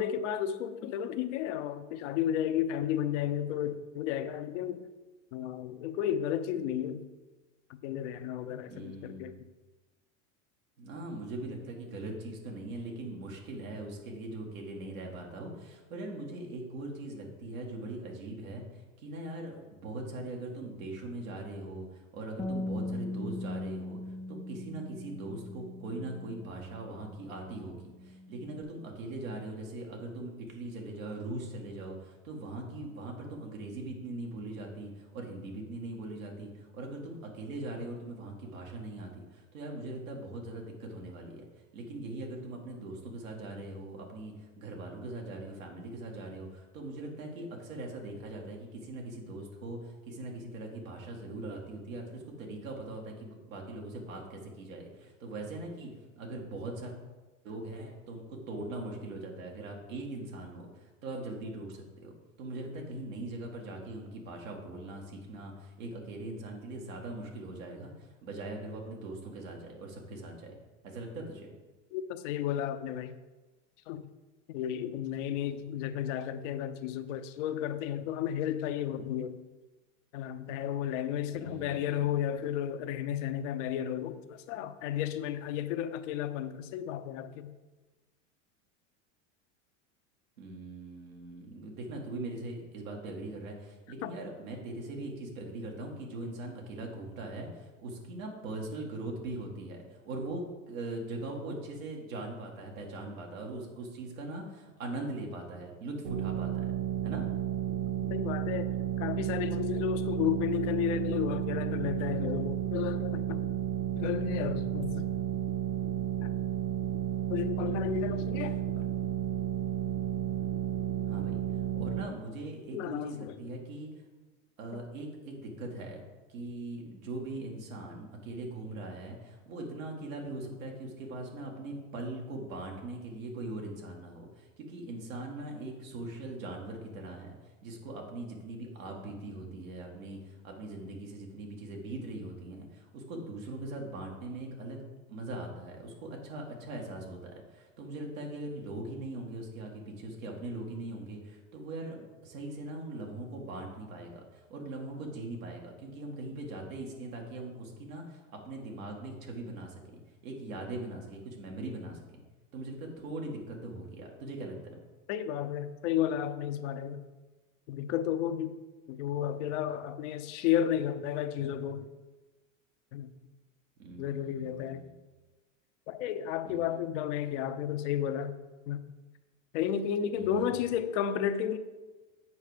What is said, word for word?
के बाद उसको तो चलो ठीक है और फिर शादी हो जाएगी, फैमिली बन जाएंगे तो हो जाएगा, लेकिन अ, कोई गलत चीज़ नहीं है अकेले रहना वगैरह ऐसा कुछ करके। हम्म। हाँ, मुझे भी लगता है कि गलत चीज़ तो नहीं है, लेकिन मुश्किल है उसके लिए जो अकेले नहीं रह पाता हो। और यार मुझे एक और चीज़ लगती है जो बड़ी अजीब है, कि ना यार बहुत सारे अगर तुम देशों में जा रहे हो और अगर तुम बहुत सारे दोस्त जा रहे हो, तो किसी ना किसी दोस्त को कोई ना कोई भाषा वहाँ की आती होगी। लेकिन अगर तुम अकेले जा रहे हो, जैसे अगर तुम इटली चले जाओ, रूस चले जाओ, तो वहाँ की वहाँ पर तुम अंग्रेज़ी भी इतनी नहीं बोली जाती और हिंदी भी इतनी नहीं बोली जाती। और अगर तुम अकेले जा रहे हो और तुम्हें वहाँ की भाषा नहीं आती, तो यार मुझे लगता है बहुत ज़्यादा दिक्कत होने वाली है। लेकिन यही अगर तुम अपने दोस्तों के साथ जा रहे हो, अपनी घर वालों के साथ जा रहे हो, फैमिली के साथ जा रहे हो, तो मुझे लगता है कि अक्सर ऐसा देखा जाता है कि किसी ना किसी दोस्त को किसी ना किसी तरह की भाषा ज़रूर आती होती है, या फिर उसको तरीका पता होता है कि बाकी लोगों से बात कैसे की जाए। तो वैसे है ना कि अगर बहुत सारे लोग हैं तो उनको तोड़ना मुश्किल हो जाता है। अगर आप एक इंसान हो तो आप जल्दी टूट सकते हो। तो मुझे लगता है कहीं नई जगह पर जाके उनकी भाषा बोलना सीखना एक अकेले इंसान के लिए ज़्यादा मुश्किल हो जाएगा, बजाय अगर वो अपने दोस्तों के साथ जाए और सबके साथ जाए। ऐसा लगता है तुझे? ये तो सही बोला आपने भाई। नई नई जगह जा करके अगर चीज़ों को एक्सप्लोर करते हैं तो हमें हेल्प चाहिए होती है। हाँ, चाहे वो लैंग्वेज का बैरियर हो या फिर रहने सहने का बैरियर हो, वो थोड़ा सा एडजस्टमेंट या फिर अकेलापन का, सही बात है आपकी। हम्म, देखना तू भी मेरे से इस बात पे अग्री कर रहा है, लेकिन यार मैं तेरे से भी एक चीज़ पे अग्री करता हूँ कि जो इंसान अकेला घूमता है उसकी ना पर्सनल ग्रोथ भी होती है, और वो अ, जगहों को अच्छे से जान पाता है, पहचान पाता है, और उस उस चीज़ का ना आनंद ले पाता है, लुत्फ उठा पाता है है ना? सही बात है। काफी सारी चीजें जो उसको ग्रुप में नहीं करनी रहती है वो अकेला कर लेता है चीजों को। कर दिया उसको। मुझे पंखा नहीं लगा उसके। हाँ भाई। और ना मुझे एक और चीज़ लगती है कि अ, एक एक दिक्कत है कि जो भी इंसान अकेले घूम रहा है वो इतना अकेला भी हो सकता है कि उसके पास ना अपने पल को बांटने के लिए कोई और इंसान ना हो। क्योंकि इंसान ना एक सोशल जानवर की तरह है, जिसको अपनी जितनी भी आप बीती होती है, अपनी अपनी ज़िंदगी से जितनी भी चीज़ें बीत रही होती हैं, उसको दूसरों के साथ बांटने में एक अलग मज़ा आता है, उसको अच्छा अच्छा एहसास होता है। तो मुझे लगता है कि अगर लोग ही नहीं होंगे उसके आगे पीछे, उसके अपने लोग ही नहीं होंगे, तो वो यार सही से ना उन लम्हों को बांट नहीं पाएगा और लम्हों को जी नहीं पाएगा। क्योंकि हम कहीं पे जाते हैं इसलिए ताकि हम उसकी ना अपने दिमाग में एक छवि बना सकें, एक यादें बना सकें, कुछ मेमोरी बना सकें। तो मुझे लगता है थोड़ी दिक्कत तो होगी यार। तुझे क्या लगता है? सही बात है, सही बोला आपने इस बारे में। दिक्कत तो होगी क्योंकि वो अकेला अपने शेयर नहीं कर पाएगा चीजों को, हम्म। जरूरी रहता है। भाई आपकी बात में दम है कि आपने तो सही बोला, कहीं ना कहीं, लेकिन दोनों चीजें कंपेरेटिवली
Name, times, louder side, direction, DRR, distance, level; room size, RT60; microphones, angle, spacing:
voice 1, 0.0-4.9 5.3-7.0 7.8-9.3 71.9-73.1 73.9-74.0 74.5-79.4 80.1-87.5 94.0-94.1 108.0-108.7 109.0-113.5 113.9-115.1 116.2-116.3 117.3-118.9 122.7-123.4 124.7-124.8 165.1-167.0 167.7-168.6 168.9-171.9 172.9-173.1 174.0-174.8 175.9-178.4 178.7-178.8 179.5-181.6, left 10 dB, 65° left, 11 dB, 0.8 m, -33 dB
voice 2, 8.7-9.4 10.8-41.4 41.7-55.9 56.2-56.9 57.4-62.1 62.4-70.6 70.8-71.5 81.4-82.2 90.4-106.7 107.0-107.3 117.6-118.2 118.7-118.9 121.1-121.4 121.8-124.0 124.6-126.0 126.3-144.8 145.1-162.2 162.5-164.8 173.8-175.0 176.4-176.9 180.1-180.4, right 2 dB, 80° right, 0 dB, 2.0 m, -41 dB
Bass guitar, 22.4-28.6, left 2 dB, 10° left, 0.5 m, -40 dB
sound 1, 106.0-122.0, right 11 dB, 60° right, 1.4 m, -32 dB
8.3 x 4.8 x 5.0 m, 1.2 s
hypercardioid pair, 100°, 39 cm